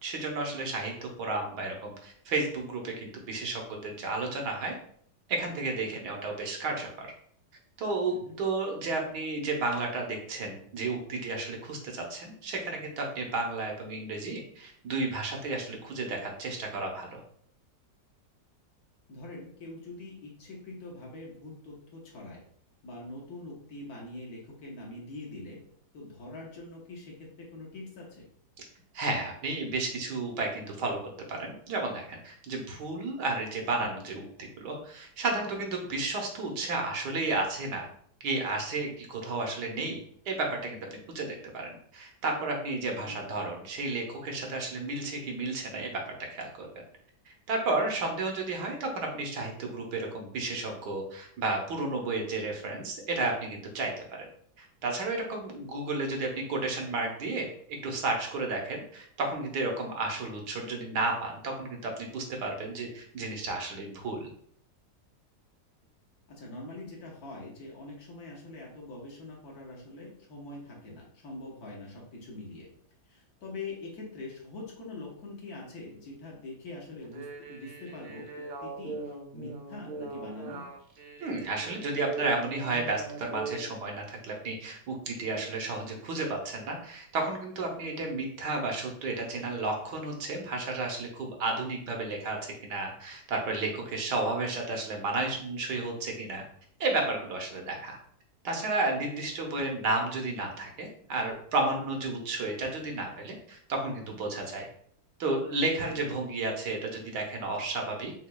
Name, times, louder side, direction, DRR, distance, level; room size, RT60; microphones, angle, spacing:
voice 1, 0.0-4.7 5.3-7.1 7.8-17.2 28.9-31.0 31.3-37.9 38.2-40.0 40.2-46.0 46.3-46.8 47.3-53.9 54.6-57.5 57.8-64.3 81.2-96.4 96.8-98.0 98.4-104.7 105.2-108.1, right 3 dB, 80° right, 1 dB, 1.4 m, -32 dB
voice 2, 19.1-22.4 22.8-25.6 25.9-28.2 42.9-43.2 66.3-72.7 73.1-78.3 78.6-80.6 99.5-99.7 105.9-106.1, left 2 dB, 65° left, -3 dB, 1.4 m, -43 dB
sound 1, 77.0-83.7, right 4 dB, 65° right, 1.0 m, -40 dB
5.9 x 2.3 x 2.2 m, 0.62 s
omnidirectional pair, 1.8 m